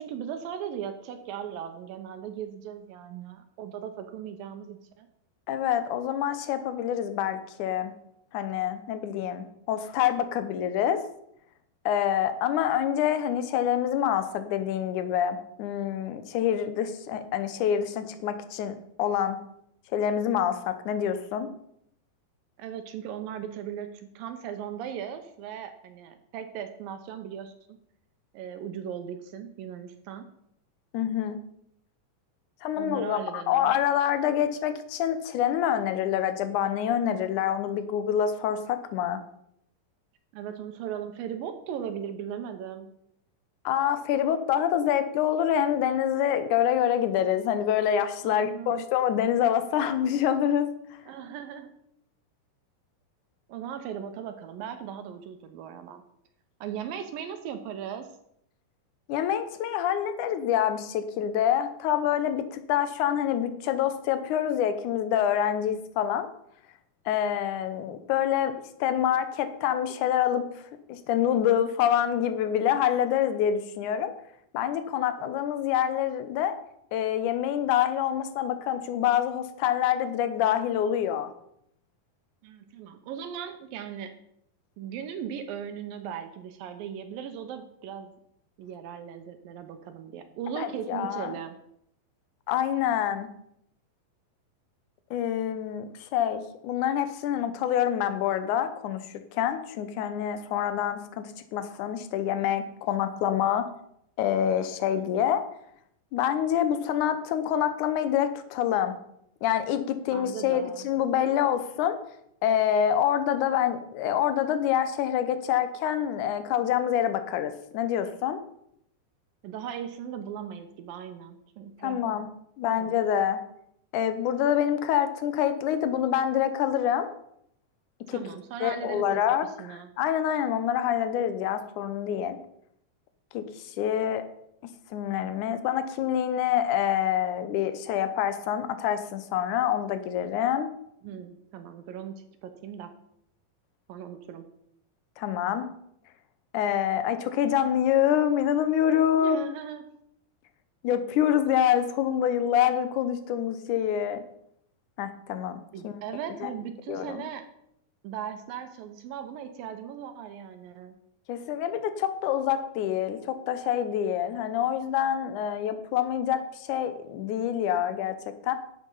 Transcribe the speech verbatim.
Çünkü bize sadece yatacak yer lazım. Genelde gezeceğiz yani. Odada takılmayacağımız için. Evet, o zaman şey yapabiliriz belki. Hani ne bileyim, hostel bakabiliriz. Ee, ama önce hani şeylerimizi mi alsak dediğin gibi hmm, şehir dış hani şehir dışına çıkmak için olan şeylerimizi mi alsak? Ne diyorsun? Evet, çünkü onlar bitebilir. Çünkü tam sezondayız ve hani tek destinasyon biliyorsun. e, ucuz olduğu için Yunanistan. Hı hı. Tamam o Onları zaman. O halledelim. aralarda geçmek için tren mi önerirler acaba? Neyi önerirler? Onu bir Google'a sorsak mı? Evet, onu soralım. Feribot da olabilir, bilemedim. Aa, feribot daha da zevkli olur. Hem denizi göre göre gideriz. Hani böyle yaşlılar gibi koştu ama deniz havası almış oluruz. O zaman feribota bakalım. Belki daha da ucuzdur bu arada. Ay, yeme içmeyi nasıl yaparız? Yeme içmeyi hallederiz ya bir şekilde. Hatta böyle bir tık daha şu an hani bütçe dostu yapıyoruz ya, ikimiz de öğrenciyiz falan. Ee, böyle işte marketten bir şeyler alıp işte noodle falan gibi bile hallederiz diye düşünüyorum. Bence konakladığımız yerlerde e, yemeğin dahil olmasına bakalım. Çünkü bazı hostellerde direkt dahil oluyor. Ha, tamam. O zaman yani günün bir öğününü belki dışarıda yiyebiliriz. O da biraz yerel lezzetlere bakalım diye. Uzun Evet kesin ya. içelim. Aynen. Ee, şey, bunların hepsini not alıyorum ben bu arada konuşurken. Çünkü hani sonradan sıkıntı çıkmasın, işte yemek, konaklama ee, şey diye. Bence bu sana attığım konaklamayı direkt tutalım. Yani ilk gittiğimiz Bence şehir de. için bu belli olsun. Ee, orada da ben e, orada da diğer şehre geçerken e, kalacağımız yere bakarız. Ne diyorsun? Daha iyisini de bulamayız gibi, aynen. Çünkü Tamam, bence de. Ee, burada da benim kartım kayıtlıydı. Bunu ben direkt alırım. İki tamam, sonra kişi hallederiz yiyecek olarak. işini. Aynen aynen onları hallederiz ya, sorun değil. İki kişi isimlerimiz. Bana kimliğini e, bir şey yaparsan atarsın, sonra onu da girerim. Hı, tamam, dur onu çekip atayım da sonra unuturum. Tamam. Ee, ay çok heyecanlıyım. İnanamıyorum. Yapıyoruz yani sonunda yıllardır konuştuğumuz şeyi. Heh, tamam. Evet, Kimliğini bu bütün giriyorum. sene dersler, çalışma, buna ihtiyacımız var yani. Kesinlikle, bir de çok da uzak değil. Çok da şey değil. Hani o yüzden e, yapılamayacak bir şey değil ya gerçekten.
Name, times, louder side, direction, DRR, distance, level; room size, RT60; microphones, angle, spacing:
voice 1, 0.0-5.1 22.6-27.5 28.3-30.3 32.8-33.7 40.3-42.9 48.2-48.9 51.1-51.7 53.5-56.0 56.6-58.1 82.4-84.1 84.8-88.1 88.6-91.6 110.1-110.9 119.4-122.0 122.7-122.9 128.1-129.2 129.6-129.9 141.0-142.9 143.9-144.5 149.2-149.8 155.7-157.5 158.0-161.0, right 9 dB, 75° right, 7 dB, 2.5 m, -38 dB
voice 2, 5.5-7.9 8.3-11.0 11.9-19.4 19.9-21.5 30.9-31.4 32.6-39.2 43.7-50.7 59.1-66.3 67.1-68.5 68.8-74.1 74.5-76.6 76.9-81.3 90.6-91.4 92.5-93.3 95.1-99.0 99.3-103.7 104.2-105.4 106.1-109.0 109.4-112.0 112.4-118.4 121.8-122.3 122.6-123.4 123.9-127.1 128.1-128.2 128.6-132.4 133.3-134.2 134.9-140.7 145.2-145.7 146.5-149.4 150.8-154.2 155.0-156.0 156.4-156.5 156.9-157.2 161.3-168.5, left 10 dB, 70° left, 10 dB, 2.0 m, -26 dB
11.5 x 7.9 x 5.5 m, 0.73 s
omnidirectional pair, 4.4 m